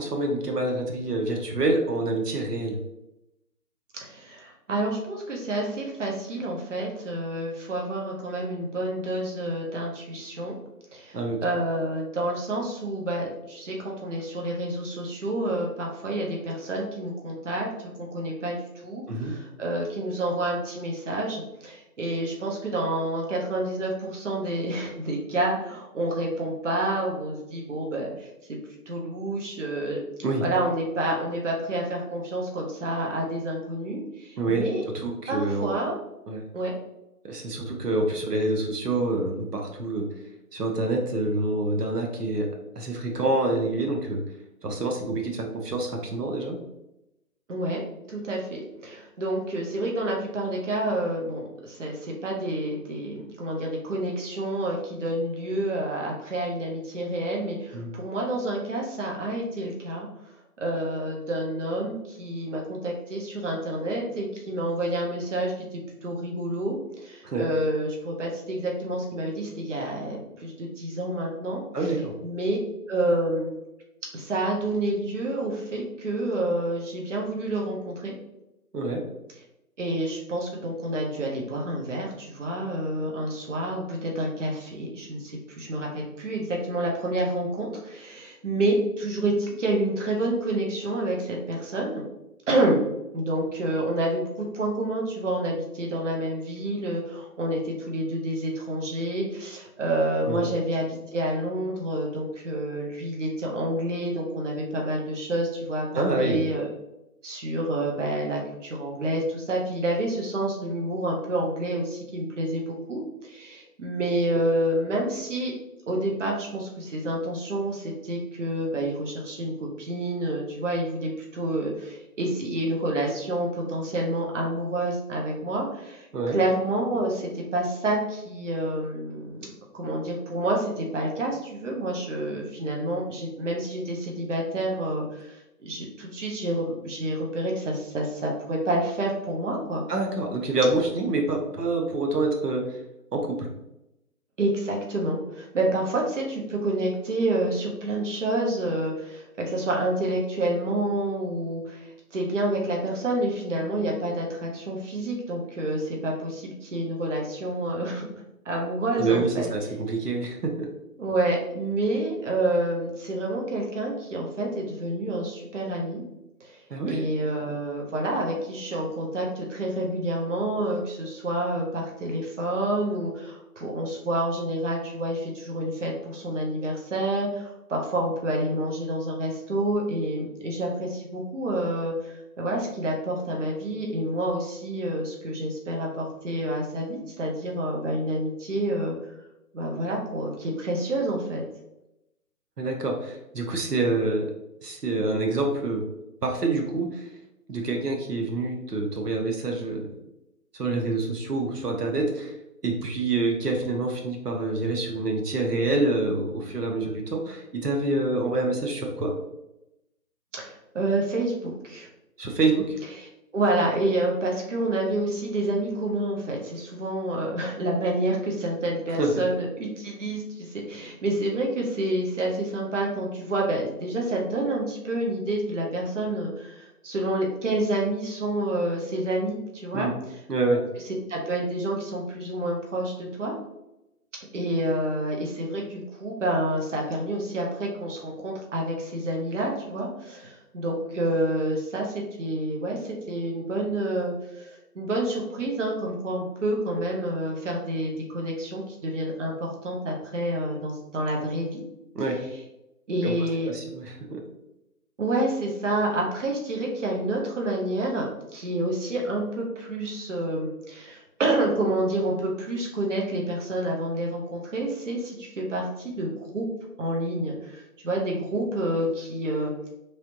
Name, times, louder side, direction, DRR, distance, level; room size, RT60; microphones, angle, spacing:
voice 1, 0.0-2.8 11.1-11.4 19.1-19.3 30.2-30.4 34.4-34.7 34.9-35.8 36.3-36.4 37.2-40.1 40.5-42.5 42.8-44.2 44.6-46.6 57.7-57.9 67.2-67.5 71.7-72.1 78.7-79.0 100.3-100.5 105.9-106.4 126.1-126.4 139.9-142.8 143.1-143.5 158.9-160.7 166.7-167.0 192.6-194.3 194.6-195.9 196.2-197.0 197.5-199.9 200.5-202.3 202.6-209.1 212.2-212.8 219.0-219.2 229.7-229.9 230.3-230.6 251.9-252.2 253.0-253.1 253.5-254.2, right 2 dB, 80° right, 2 dB, 0.8 m, -27 dB
voice 2, 4.0-10.5 10.9-18.6 18.8-28.3 28.9-30.0 30.4-34.9 35.3-36.0 36.5-36.7 47.5-60.1 60.6-71.9 72.2-72.6 72.9-73.5 74.1-78.1 79.8-92.0 92.5-92.8 93.1-106.6 107.2-115.5 115.9-129.5 129.7-139.8 144.4-158.0 158.4-159.5 161.0-166.0 166.4-166.6 166.9-189.0 189.5-191.4 210.3-211.9 213.0-229.9 231.1-233.3 234.3-251.6 252.9-253.5 255.0-266.5 266.8-269.7, right 1 dB, 50° right, -1 dB, 0.8 m, -28 dB
3.3 x 2.7 x 2.6 m, 0.90 s
figure-of-eight pair, 155°, 47 cm